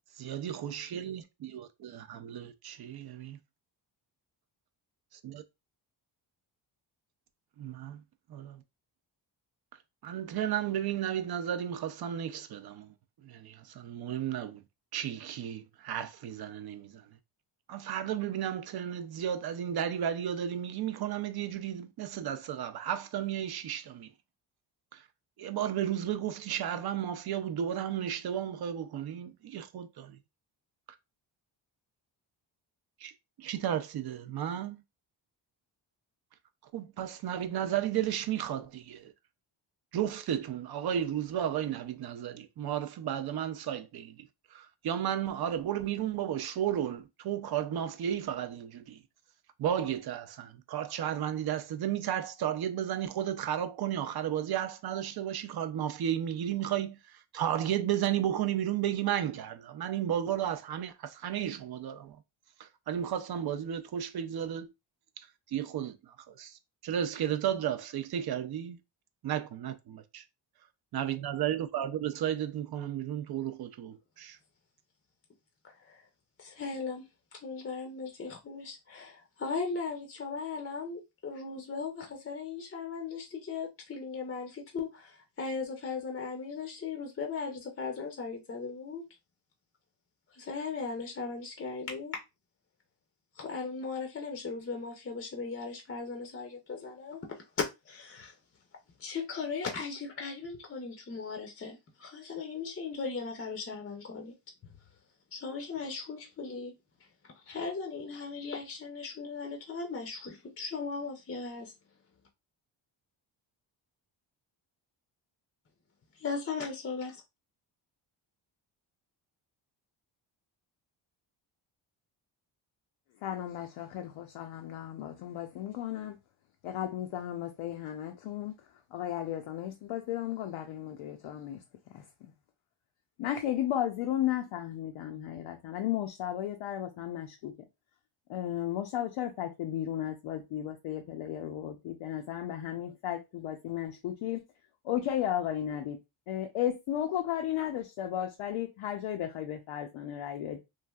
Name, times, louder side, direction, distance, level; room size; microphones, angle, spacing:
voice 1, 0.2-3.4 5.2-5.4 7.6-8.0 8.3-8.6 10.0-12.9 13.2-14.6 14.9-17.0 17.7-24.1 24.9-25.0 25.4-30.2 33.0-33.1 33.4-34.8 36.7-39.1 39.9-49.0 49.6-62.2 62.6-64.7 65.5-68.8 69.2-70.2 70.9-74.4, right 10 dB, 55° right, 0.5 m, -33 dB
voice 2, 75.6-76.0 76.4-77.1 77.4-89.0 90.3-92.2 93.4-97.2 97.9-98.3 99.0-104.3 105.3-106.7 107.5-111.7 116.2-117.2, left 4 dB, 25° left, 0.5 m, -38 dB
voice 3, 123.2-126.2 126.6-128.5 128.9-131.6 131.9-132.1 133.2-137.5 138.3-144.4 144.8-146.0 146.3-150.6, left 11 dB, 85° left, 0.6 m, -34 dB
3.2 x 2.4 x 2.3 m
cardioid pair, 115°, 48 cm